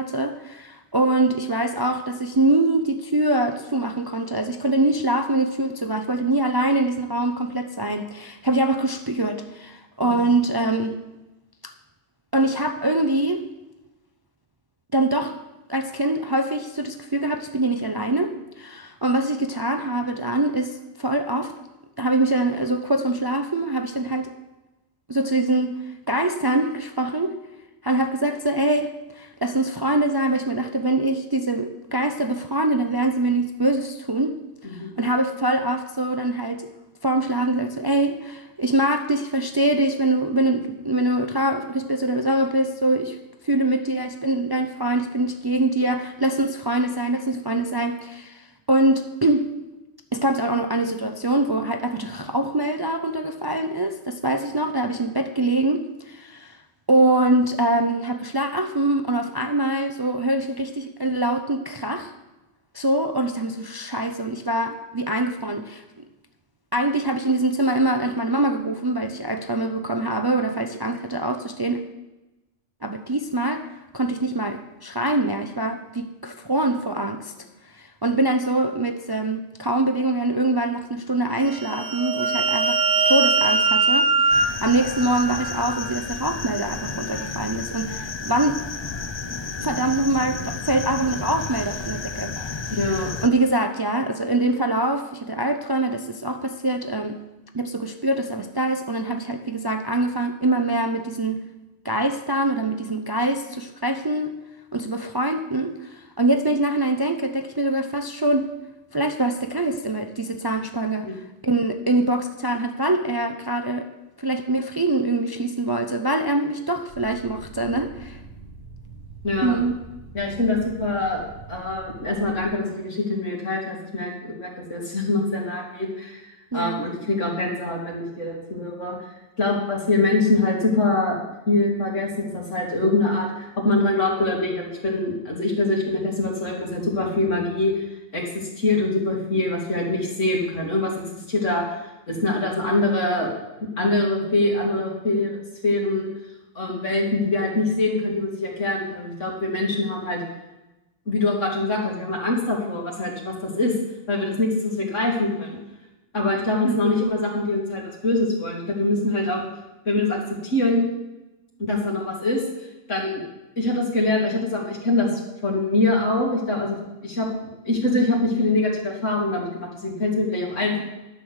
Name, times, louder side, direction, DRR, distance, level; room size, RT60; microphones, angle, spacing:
voice 1, 0.0-11.0 11.6-11.7 12.3-13.5 14.9-15.4 15.7-21.6 22.0-24.3 25.1-27.4 27.8-36.7 37.0-43.2 43.4-49.5 50.1-56.6 56.9-62.1 62.7-65.8 66.7-71.8 72.8-77.3 77.6-88.6 89.6-92.4 92.7-92.8 93.2-97.2 97.5-101.4 101.8-104.4 104.7-108.5 108.9-113.9 114.2-118.2 119.4-119.7 126.5-126.9 156.6-156.8, right 2 dB, 35° right, 6 dB, 0.4 m, -24 dB
sound 1, 81.5-86.0, right 4 dB, 65° right, 1.1 m, -22 dB
sound 2, 84.3-93.3, left 5 dB, 45° left, 0.3 m, -32 dB
voice 2, 92.8-93.1 111.0-111.1 119.2-119.6 120.1-126.2 126.5-129.0 129.4-131.2 131.5-137.8 138.1-143.3 143.6-146.1 146.5-150.2 151.1-153.7 154.1-155.6 156.1-159.4 159.8-160.9 161.6-162.4 162.9-163.2 163.6-165.1 165.4-170.8, left 2 dB, 80° left, -1 dB, 2.9 m, -24 dB
sound 3, 116.9-122.4, right 3 dB, 85° right, 1.8 m, -43 dB
11.0 x 6.5 x 7.9 m, 1.0 s
omnidirectional pair, 1.2 m